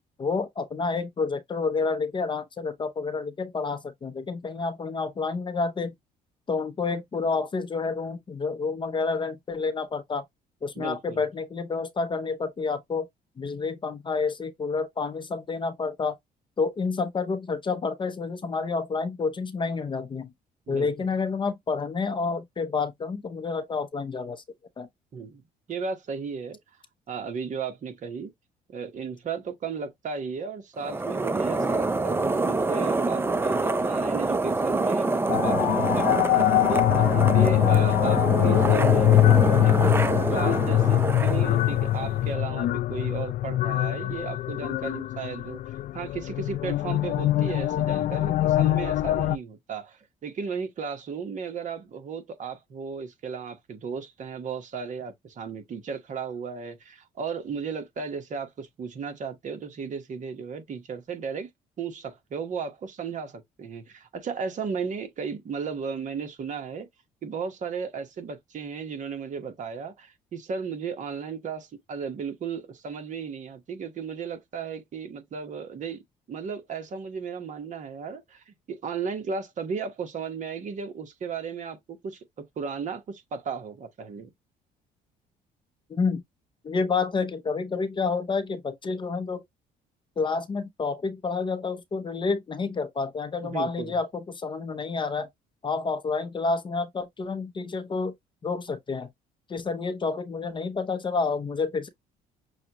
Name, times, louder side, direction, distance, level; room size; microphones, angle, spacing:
voice 1, 0.2-5.9 6.5-10.2 10.6-13.1 13.4-16.1 16.6-20.3 20.7-24.4 24.8-24.9 85.9-86.2 86.6-89.4 90.2-95.3 95.6-98.1 98.4-99.1 99.5-101.9, left 4 dB, 30° left, 0.7 m, -29 dB
voice 2, 10.7-11.2 20.7-21.1 25.1-25.4 25.7-26.6 27.1-28.3 28.7-40.0 40.3-45.6 45.9-61.5 61.8-66.9 67.2-76.0 76.3-84.3 93.4-94.0, right 6 dB, 45° right, 1.2 m, -35 dB
sound 1, 30.8-42.3, right 3 dB, 15° right, 0.5 m, -26 dB
sound 2, 35.3-49.4, left 14 dB, 55° left, 0.4 m, -23 dB
6.2 x 2.3 x 2.9 m
cardioid pair, 110°, 17 cm